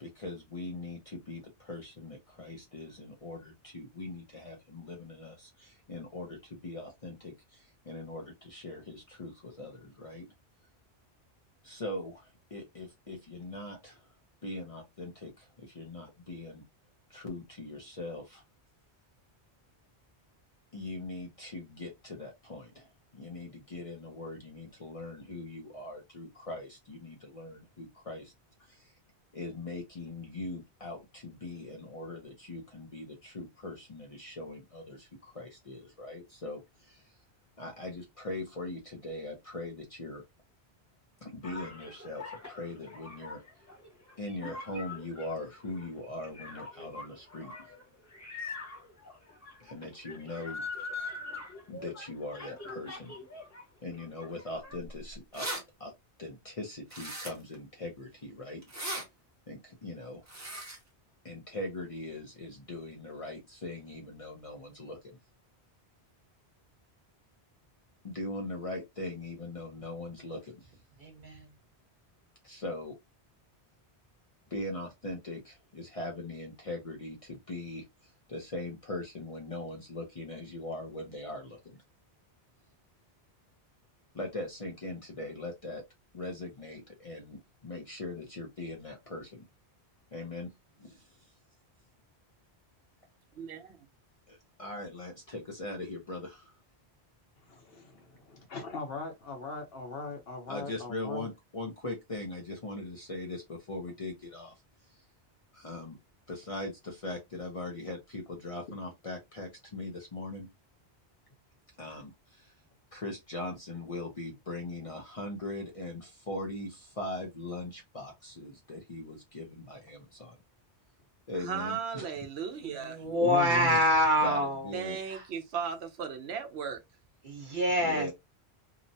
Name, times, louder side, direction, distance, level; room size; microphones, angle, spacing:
voice 1, 0.0-10.3 11.6-14.1 14.4-16.6 17.1-18.4 20.7-28.3 28.6-28.9 29.3-37.2 37.6-40.2 41.2-43.4 44.2-47.7 49.6-50.7 51.7-53.2 53.8-55.5 55.8-55.9 56.2-58.6 59.5-60.2 61.2-65.2 68.0-70.8 72.4-73.0 74.5-81.8 84.1-85.8 86.1-89.5 90.1-90.5 90.8-91.3 94.3-96.5 100.5-105.0 105.5-106.0 106.3-110.5 111.8-112.6 112.9-120.4 121.3-122.1 124.2-125.0 127.8-128.1, left 2 dB, 40° left, 0.6 m, -41 dB
sound 1, 41.4-53.6 53.9-54.8, left 3 dB, 15° left, 0.8 m, -43 dB
sound 2, 54.9-55.0 55.1-55.6 56.9-57.5 58.6-59.0 60.3-60.8, right 1 dB, 15° right, 0.8 m, -37 dB
voice 2, 71.0-71.5 122.6-124.7 125.1-125.3 127.2-128.1, equal, 50° right, 1.1 m, -27 dB
voice 3, 93.4-93.8 121.5-123.0 124.7-126.8, right 6 dB, 80° right, 0.9 m, -36 dB
voice 4, 97.4-101.3 123.2-123.8, left 3 dB, 65° left, 1.0 m, -39 dB
2.8 x 2.1 x 2.6 m
omnidirectional pair, 1.1 m